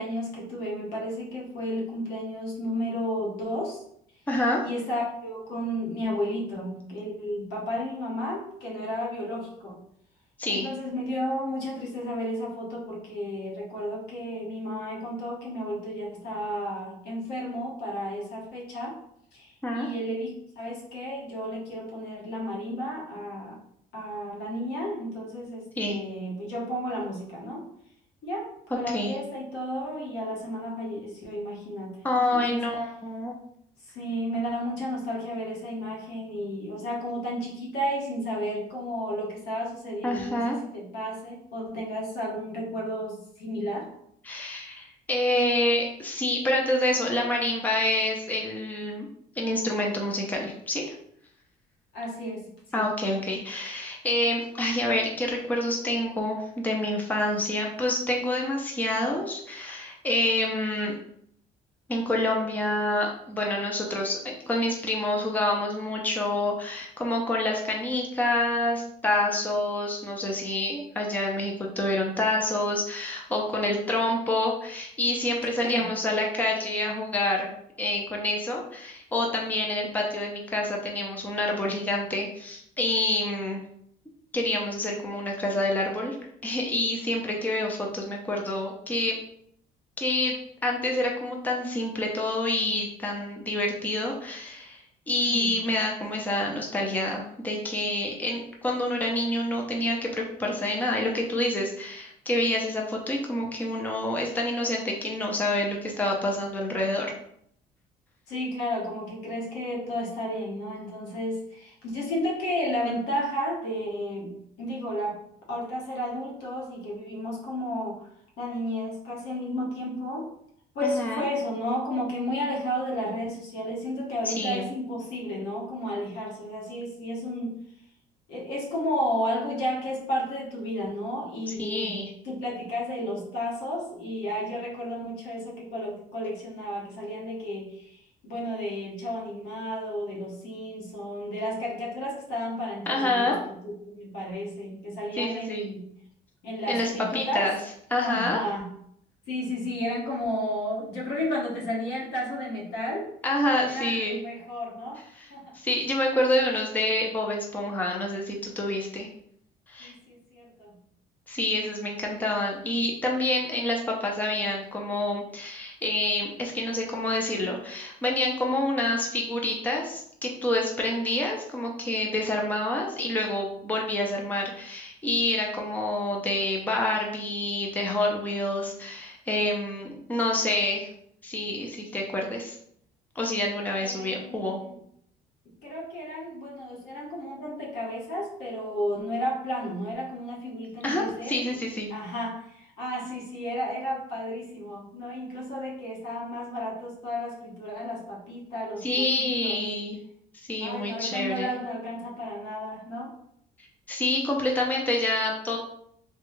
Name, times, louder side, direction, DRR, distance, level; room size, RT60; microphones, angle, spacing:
voice 1, 0.0-3.8 4.6-9.8 10.5-19.0 19.3-23.6 23.9-27.7 28.2-32.7 33.8-43.9 51.9-52.9 75.6-75.9 95.3-95.6 108.3-118.1 118.4-120.3 120.7-127.6 128.3-145.8 146.4-147.5 148.0-148.7 149.3-153.1 153.6-155.0 155.3-155.6 159.8-160.8 183.8-184.8 185.4-191.4 191.9-199.7 200.6-203.1, equal, 85° left, -3 dB, 1.1 m, -33 dB
voice 2, 4.3-4.6 10.4-10.7 19.6-19.9 25.8-26.0 28.9-29.1 32.0-33.3 40.0-40.6 44.2-49.1 49.4-50.9 52.7-60.9 61.9-77.5 77.8-83.6 84.3-86.2 86.4-89.2 90.0-90.4 90.6-107.1 120.8-121.3 124.2-124.7 131.6-132.1 142.9-143.4 145.2-145.7 146.7-147.6 147.9-148.4 153.2-154.2 155.2-155.3 155.5-159.1 159.7-159.9 161.3-180.9 181.2-182.6 183.2-184.6 190.8-191.9 198.8-200.0 200.5-201.5 203.9-205.6, left 1 dB, 10° left, -1 dB, 0.5 m, -27 dB
3.2 x 2.2 x 3.1 m, 0.69 s
cardioid pair, 110°, 17 cm